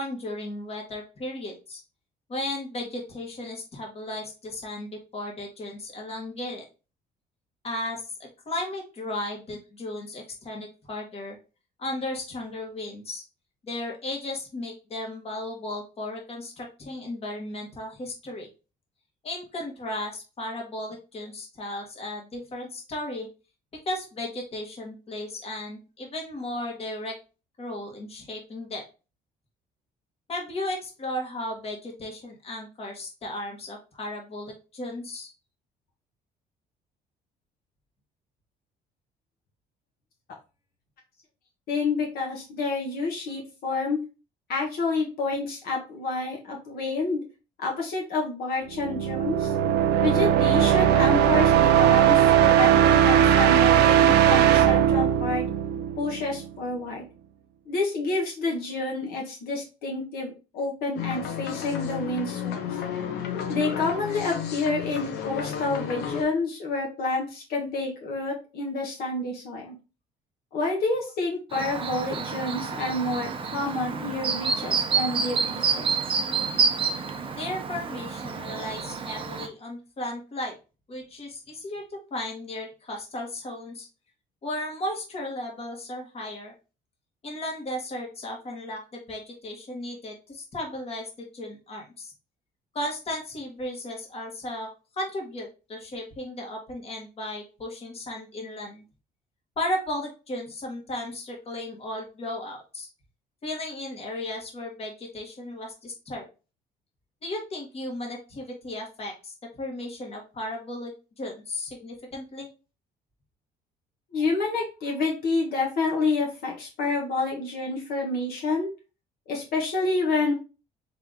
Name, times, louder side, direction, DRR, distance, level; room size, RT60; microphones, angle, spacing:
voice 1, 0.0-1.8 2.3-6.6 7.6-11.4 11.8-13.2 13.6-18.5 19.2-23.3 23.9-27.1 27.6-28.8 30.3-35.3 77.4-80.5 80.9-83.9 84.4-86.5 87.2-92.1 92.7-94.7 94.9-98.8 99.6-102.9 103.4-106.2 107.2-112.5, left 1 dB, 35° left, 0 dB, 1.7 m, -35 dB
voice 2, 41.7-44.0 44.5-47.2 47.6-49.5 50.0-55.4 56.0-57.0 57.6-62.8 63.5-69.7 70.5-76.2 114.1-118.7 119.3-120.3, left 3 dB, 65° left, -1 dB, 1.5 m, -28 dB
sound 1, 48.7-56.4, right 10 dB, 80° right, 0.6 m, -19 dB
sound 2, 61.0-66.2, left 8 dB, 85° left, 0.9 m, -32 dB
Chirp tweet, 71.5-79.5, right 5 dB, 30° right, 0.7 m, -28 dB
4.0 x 3.5 x 3.5 m, 0.31 s
cardioid pair, 110°, 17 cm